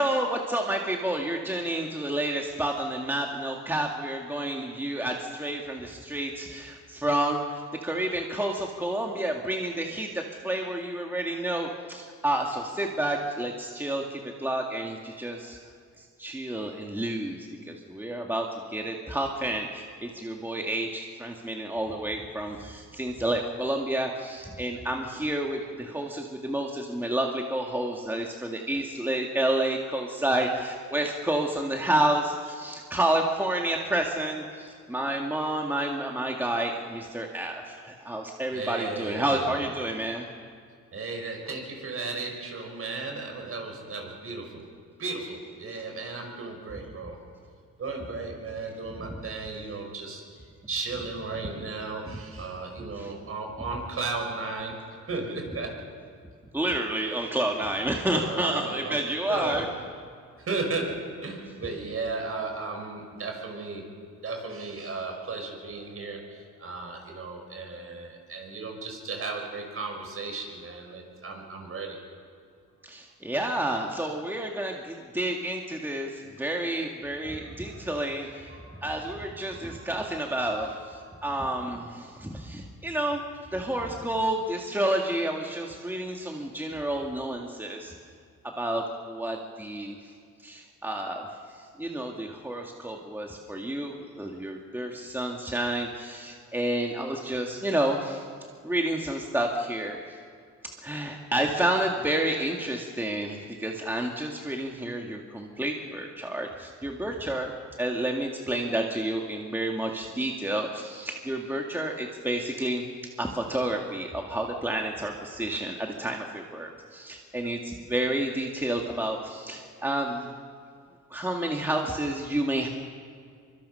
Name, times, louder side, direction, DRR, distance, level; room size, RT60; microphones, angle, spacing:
voice 1, 0.0-15.6 16.0-40.3 45.7-45.8 49.1-49.2 52.1-52.2 52.9-53.1 56.5-59.7 72.8-78.6 78.8-83.2 83.5-87.9 88.4-90.0 90.4-91.3 91.5-98.3 98.6-100.2 100.8-107.5 107.8-112.8 113.2-120.3 121.1-122.7, right 1 dB, 5° right, 1 dB, 2.1 m, -30 dB
voice 2, 38.5-39.6 40.9-44.7 45.0-47.2 47.8-50.2 50.7-54.8 55.1-55.8 58.1-59.0 59.3-59.7 60.4-64.0 64.2-72.0 77.4-77.9 78.5-78.9 81.0-81.2, right 3 dB, 50° right, 3 dB, 5.7 m, -35 dB
24.5 x 24.0 x 5.7 m, 2.2 s
cardioid pair, 90°, 30 cm